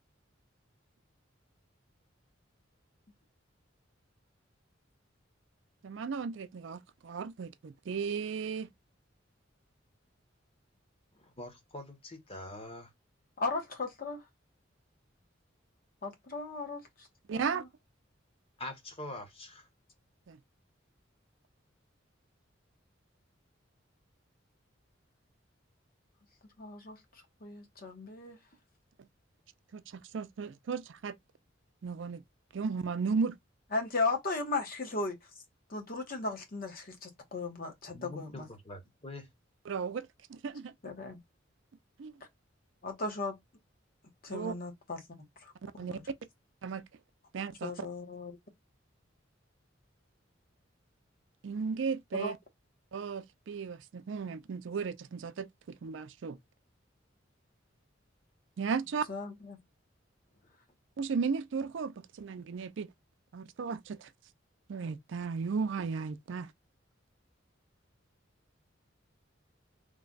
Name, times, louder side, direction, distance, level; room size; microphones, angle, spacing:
voice 1, 5.8-8.7 17.3-17.6 20.3-20.4 29.7-31.1 31.8-32.2 32.5-33.4 39.7-40.7 42.0-42.1 44.3-44.5 45.6-46.0 46.6-46.8 47.3-47.9 51.4-52.4 52.9-56.4 58.6-59.1 61.0-62.9 63.3-64.1 64.7-66.5, right 5 dB, 70° right, 0.4 m, -35 dB
voice 2, 11.1-12.9 18.6-19.7 37.9-39.3, left 1 dB, 30° left, 1.0 m, -44 dB
voice 3, 13.4-14.2 16.0-16.8 17.3-17.6 26.6-27.0 27.4-28.4 33.7-35.2 35.7-38.3 40.8-41.2 42.8-43.4 44.2-45.0 45.4-45.5 45.8-46.0 47.6-48.4 52.1-52.3 59.1-59.6, left 3 dB, 50° left, 1.0 m, -36 dB
3.2 x 2.2 x 3.8 m
head